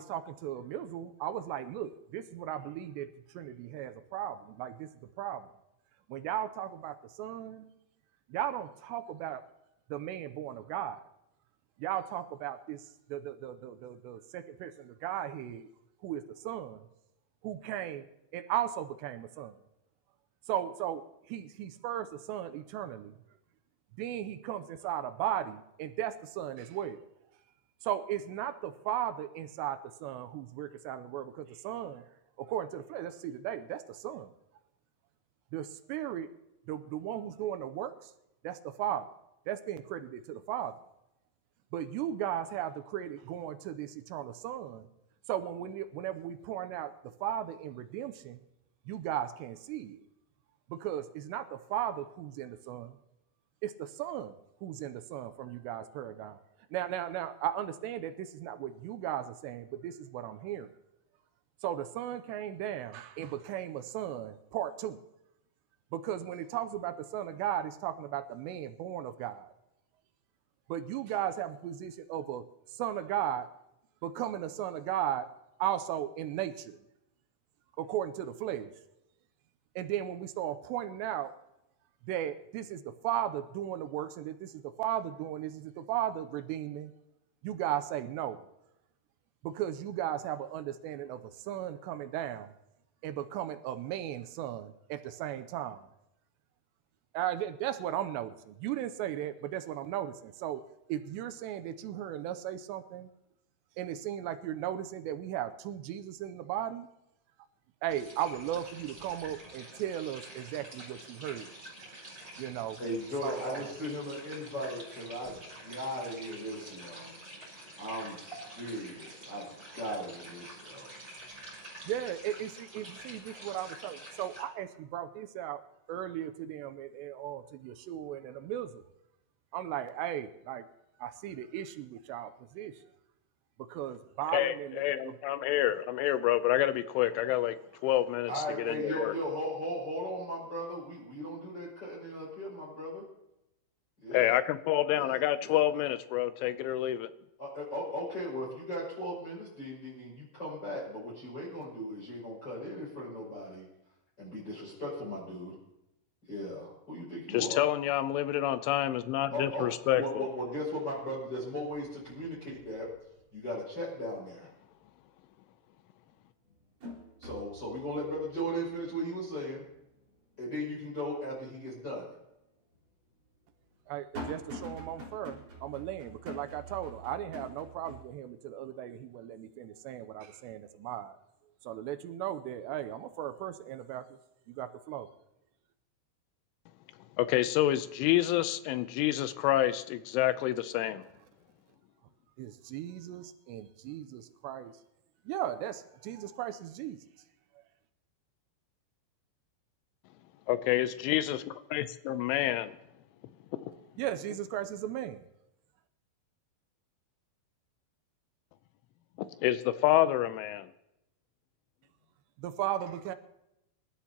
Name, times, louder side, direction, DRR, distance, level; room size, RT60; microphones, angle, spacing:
voice 1, 0.0-3.1 3.3-4.9 5.2-5.5 6.1-7.7 8.3-9.4 9.9-11.0 11.8-12.8 13.1-15.7 16.0-16.9 17.4-19.6 20.5-23.2 24.0-27.0 27.8-32.1 32.4-34.3 35.5-36.3 36.7-38.1 38.4-39.1 39.5-40.8 41.7-44.9 45.3-48.4 48.9-50.0 50.7-53.0 53.6-54.4 54.6-56.4 56.7-60.7 61.6-65.0 65.9-69.5 70.7-72.4 72.7-73.5 74.0-75.3 75.6-76.8 77.8-78.7 79.8-81.3 82.0-86.9 87.4-88.4 89.4-92.5 93.0-95.9 97.1-100.6 100.9-103.1 103.8-106.9 107.8-111.5 111.8-112.0 112.4-112.8 113.2-113.7 121.8-125.6 125.9-128.8 129.5-130.7 131.0-132.7 133.7-135.2 173.9-181.2 181.6-184.1 184.5-185.1 192.4-194.7 195.3-197.0 204.0-205.2 212.4-213.1, right 11 dB, 85° right, 9 dB, 2.5 m, -36 dB
sound 1, 107.9-124.4, right 1 dB, 5° right, 5.5 m, -48 dB
voice 2, 112.8-117.1 117.8-120.9 138.3-143.1 144.0-144.4 144.9-145.6 147.4-153.7 154.2-155.6 156.3-157.7 159.3-162.9 163.3-164.5 167.2-169.6 170.4-172.1, equal, 20° left, -7 dB, 5.8 m, -37 dB
voice 3, 134.3-137.6 137.8-138.3 138.6-139.2 144.1-147.1 157.3-160.2 187.2-191.0 200.5-202.6 209.2-210.7, left 13 dB, 85° left, 13 dB, 3.1 m, -28 dB
sound 2, 159.8-159.9 160.2-161.0 161.3-163.6 164.0-164.1 165.5-165.6 166.1-171.3 171.7-171.8 172.7-178.0, right 1 dB, 35° right, 4.9 m, -47 dB
26.0 x 13.0 x 2.9 m, 0.86 s
omnidirectional pair, 5.6 m